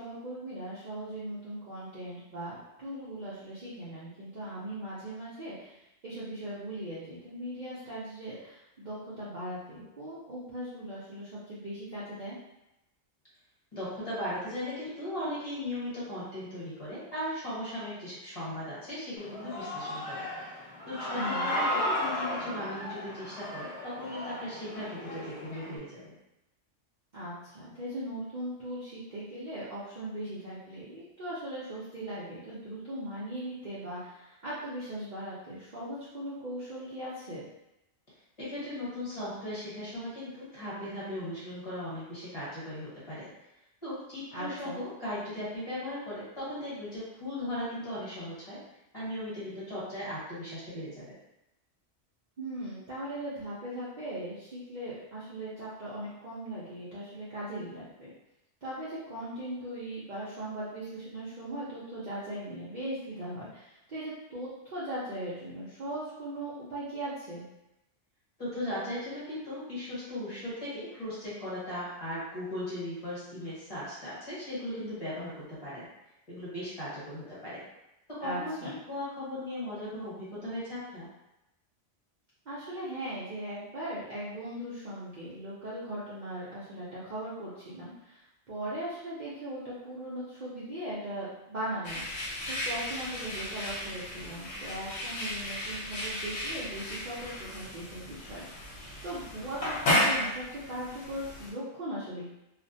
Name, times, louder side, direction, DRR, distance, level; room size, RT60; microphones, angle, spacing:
voice 1, 0.0-12.4 21.2-21.5 27.1-37.4 44.3-44.8 52.4-58.1 58.6-67.4 78.2-78.7 82.5-92.0 92.5-98.4 99.0-102.3, right 1 dB, 50° right, -10 dB, 0.6 m, -39 dB
voice 2, 13.7-20.3 20.9-26.1 38.4-43.3 43.8-48.6 48.9-51.0 68.4-75.9 76.3-77.6 78.1-81.1, left 1 dB, 30° left, -10 dB, 1.1 m, -37 dB
Human voice / Cheering, 19.2-25.8, left 1 dB, 50° left, 0.4 m, -35 dB
sound 1, 91.8-101.5, left 1 dB, 70° left, 0.9 m, -34 dB
2.4 x 2.1 x 2.6 m, 0.90 s
omnidirectional pair, 1.2 m